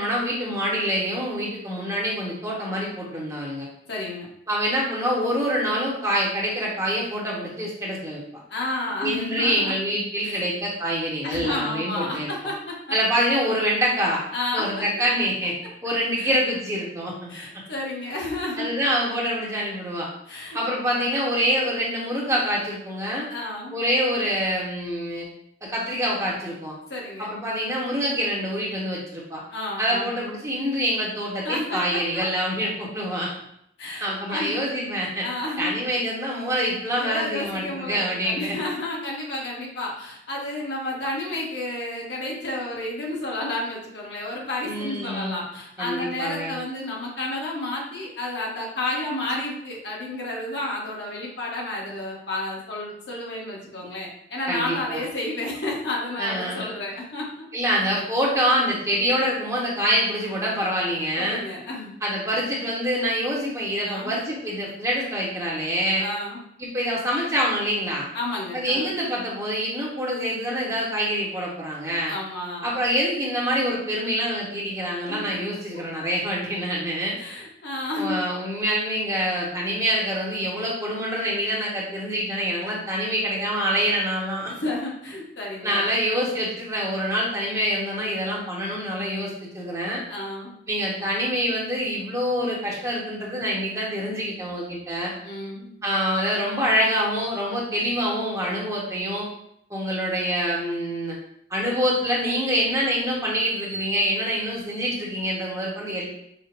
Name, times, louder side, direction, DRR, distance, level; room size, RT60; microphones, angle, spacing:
voice 1, 0.0-3.7 4.5-8.2 9.0-12.3 12.9-14.2 14.5-15.5 15.8-17.3 18.6-20.1 20.5-23.3 23.7-25.3 25.6-26.8 27.2-29.4 29.8-33.3 34.0-35.3 35.6-38.6 44.6-45.4 45.8-46.5 54.5-55.0 56.2-56.7 57.5-61.4 62.0-66.0 66.6-68.1 68.5-72.1 72.6-77.1 78.0-84.5 85.6-90.0 90.7-95.1 95.8-99.3 99.7-101.2 101.5-106.1, equal, 15° right, -5 dB, 1.1 m, -26 dB
voice 2, 3.9-4.3 8.5-9.8 10.2-10.5 11.2-12.8 14.3-14.8 16.2-16.3 17.3-18.7 20.3-20.6 23.3-23.7 26.9-27.3 29.5-30.2 31.4-32.3 33.8-34.7 35.2-35.7 37.0-38.0 38.2-57.5 61.2-61.9 63.8-64.2 66.0-66.4 68.1-68.9 72.0-72.7 75.1-75.2 77.2-78.2 84.5-85.9 90.1-90.5 95.2-95.7, left 2 dB, 70° left, -3 dB, 1.3 m, -31 dB
5.5 x 2.1 x 4.5 m, 0.72 s
head